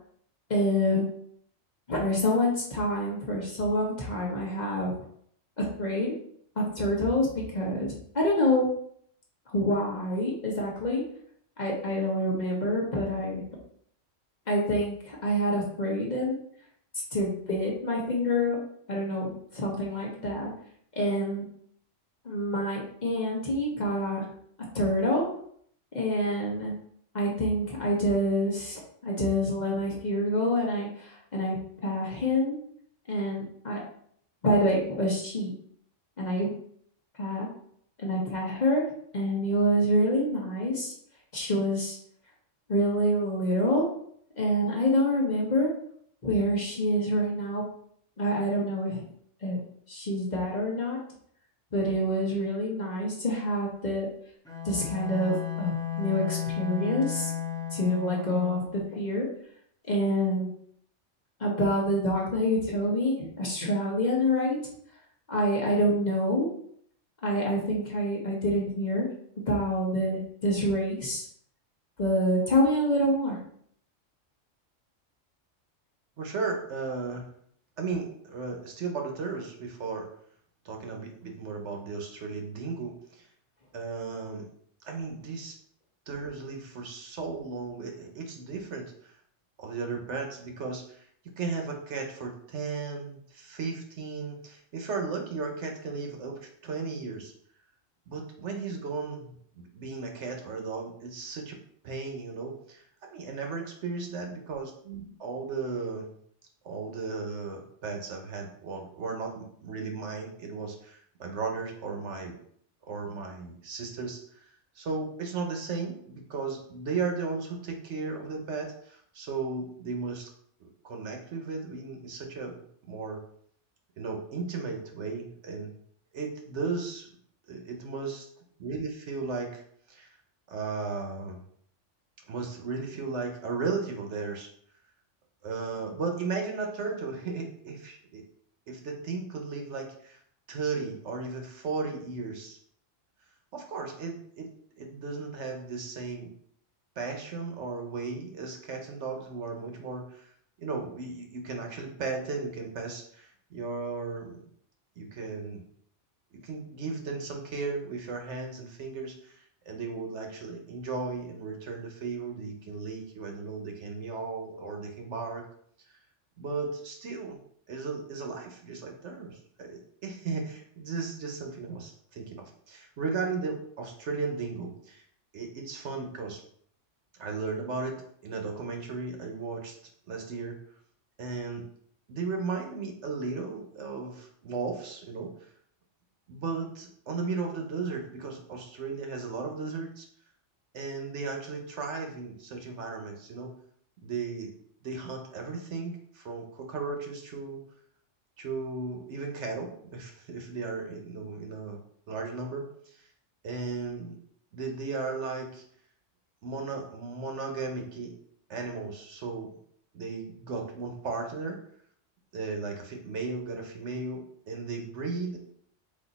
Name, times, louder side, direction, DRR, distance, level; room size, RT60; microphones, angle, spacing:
voice 1, 0.5-1.0 1.9-5.0 5.6-6.1 6.6-8.7 9.5-11.0 11.6-13.4 14.5-16.4 17.1-18.6 18.9-20.5 21.0-21.5 22.2-24.3 24.7-25.2 25.9-26.7 27.1-31.6 31.8-32.6 33.1-33.8 34.4-35.5 36.2-36.5 37.2-37.5 38.0-38.8 39.1-40.9 41.3-42.0 42.7-43.8 44.4-45.7 46.2-47.6 48.2-49.0 49.4-49.6 49.9-51.0 51.7-54.1 54.6-57.3 57.7-59.3 59.9-60.5 61.4-64.6 65.3-66.5 67.2-69.1 69.4-71.3 72.0-73.4, equal, 40° left, -3 dB, 1.0 m, -27 dB
Bowed string instrument, 54.5-58.8, left 10 dB, 5° left, 0.6 m, -33 dB
voice 2, 76.2-77.3 77.8-80.1 80.6-83.3 83.7-84.5 84.8-85.5 86.1-89.2 89.6-91.1 91.4-97.3 98.1-101.6 101.8-106.1 106.6-112.4 112.9-120.3 120.6-122.6 122.9-123.2 124.0-125.7 126.1-127.1 127.5-128.3 128.6-129.6 129.9-130.2 130.5-131.4 132.3-134.5 135.4-138.2 138.7-140.2 140.5-142.6 143.5-144.5 144.8-146.3 147.0-150.3 150.6-154.4 155.0-155.6 156.3-165.4 165.9-166.0 166.4-167.4 167.7-175.0 175.3-176.4 177.2-178.0 178.2-179.8 180.1-180.6 181.2-181.7 182.1-185.3 186.3-190.1 190.7-193.5 194.0-194.5 194.8-197.6 198.4-201.8 202.1-203.1 203.4-204.2 204.5-205.6 206.4-208.1 208.5-209.5 209.9-211.6 212.3-215.4, right 4 dB, 70° right, 2 dB, 1.1 m, -35 dB
4.3 x 2.6 x 4.0 m, 0.63 s
omnidirectional pair, 1.3 m